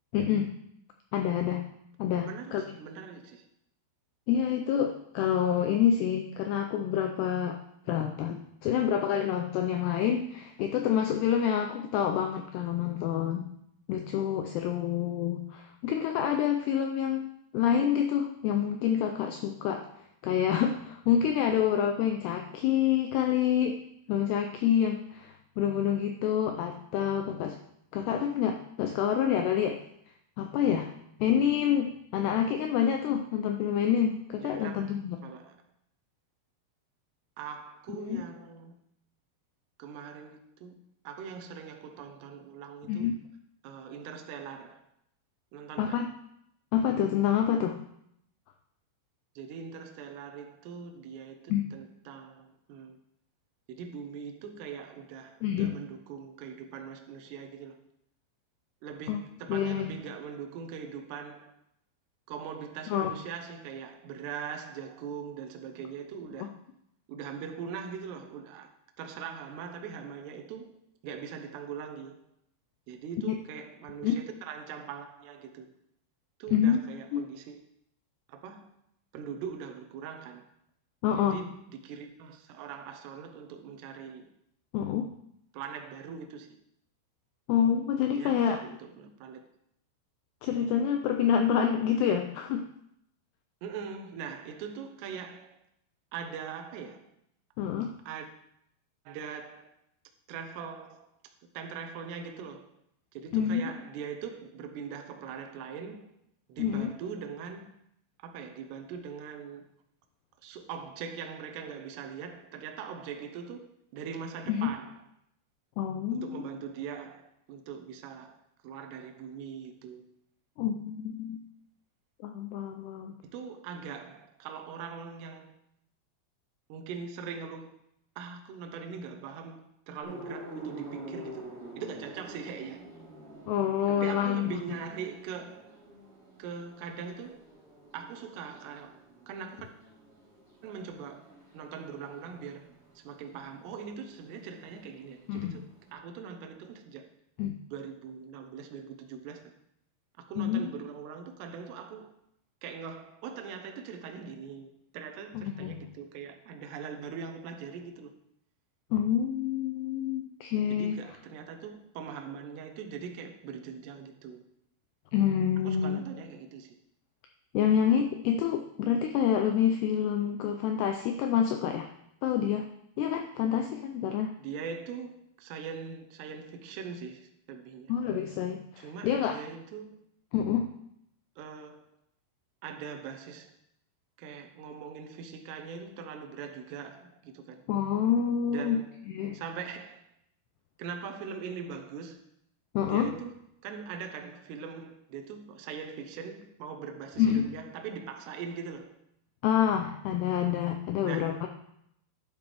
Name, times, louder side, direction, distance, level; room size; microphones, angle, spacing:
voice 1, 0.1-0.5 1.1-1.6 2.0-2.6 4.3-7.6 7.9-13.5 13.9-17.3 17.5-19.8 20.2-23.8 24.1-27.6 27.9-29.8 30.4-30.9 31.2-35.2 38.0-38.2 42.9-43.1 45.8-46.1 46.7-47.8 51.5-51.6 55.4-55.7 59.1-59.2 59.5-59.9 62.9-63.1 66.4-66.5 73.3-73.4 74.0-74.2 76.5-76.8 77.1-77.2 81.0-81.4 84.7-85.1 87.5-88.6 90.4-92.7 97.6-97.9 103.3-103.6 106.6-106.9 114.5-114.7 115.8-116.5 120.6-121.4 122.2-123.2 133.5-134.6 145.3-145.5 147.4-147.5 150.4-150.7 155.3-155.8 158.9-161.0 165.1-166.0 167.5-171.9 172.2-172.7 173.0-174.3 177.9-179.4 180.3-180.7 187.7-188.8 189.1-189.4 192.7-193.1 197.2-197.5 199.4-201.5, left 9 dB, 85° left, 2.4 m, -27 dB
voice 2, 2.2-3.5 34.3-35.0 35.2-35.6 37.4-38.7 39.8-40.8 41.0-43.1 43.6-44.8 45.5-46.1 49.4-53.0 53.7-57.8 58.8-61.5 62.3-66.6 67.1-68.7 69.0-72.2 72.9-75.7 76.4-77.6 78.3-78.7 79.1-80.4 81.1-84.2 85.5-86.6 88.2-89.5 93.6-95.6 96.1-97.1 98.1-98.3 99.1-99.7 100.3-101.1 101.5-102.7 103.1-106.1 106.5-107.7 108.2-109.6 110.4-115.0 116.1-118.4 118.6-120.0 123.3-125.6 126.7-127.8 128.2-132.9 133.9-135.8 136.4-137.4 137.9-139.0 139.3-139.7 140.6-147.1 147.7-149.5 150.2-152.1 152.6-158.1 160.7-164.4 165.6-166.8 174.4-177.9 178.8-180.0 181.4-181.8 182.6-183.5 184.2-187.6 188.5-188.9 189.3-190.1 190.8-192.2 192.8-193.3 193.6-199.0 201.0-201.5, right 6 dB, 75° right, 2.8 m, -41 dB
sound 1, 130.0-145.9, right 1 dB, 30° right, 3.8 m, -48 dB
12.0 x 7.7 x 3.4 m
omnidirectional pair, 5.4 m